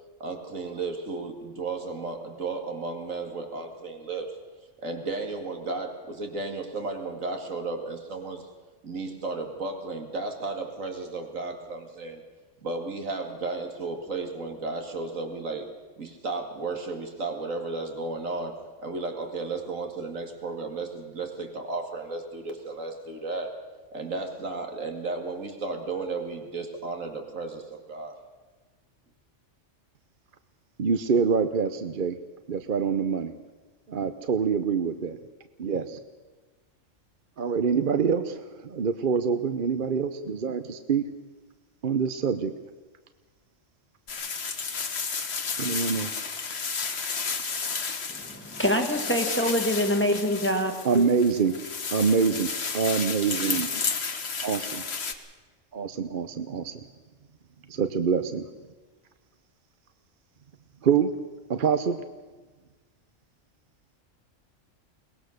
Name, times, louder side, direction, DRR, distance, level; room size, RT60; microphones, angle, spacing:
voice 1, 0.2-4.4 4.8-8.5 8.8-12.2 12.6-15.7 16.0-23.5 23.9-28.2, right 3 dB, 85° right, 4 dB, 2.6 m, -34 dB
voice 2, 30.8-32.2 32.5-33.3 33.9-35.2 35.6-36.0 37.4-41.0 41.8-42.5 45.6-46.1 50.8-51.6 51.9-53.7 54.4-54.8 55.7-56.8 57.7-58.4 60.8-61.1 61.5-62.0, right 6 dB, 45° right, 9 dB, 0.9 m, -25 dB
sound 1, 44.1-55.1, left 5 dB, 55° left, 1.5 m, -32 dB
voice 3, 48.1-51.1, equal, 10° left, 5 dB, 1.5 m, -26 dB
22.5 x 19.0 x 6.6 m, 1.3 s
omnidirectional pair, 1.3 m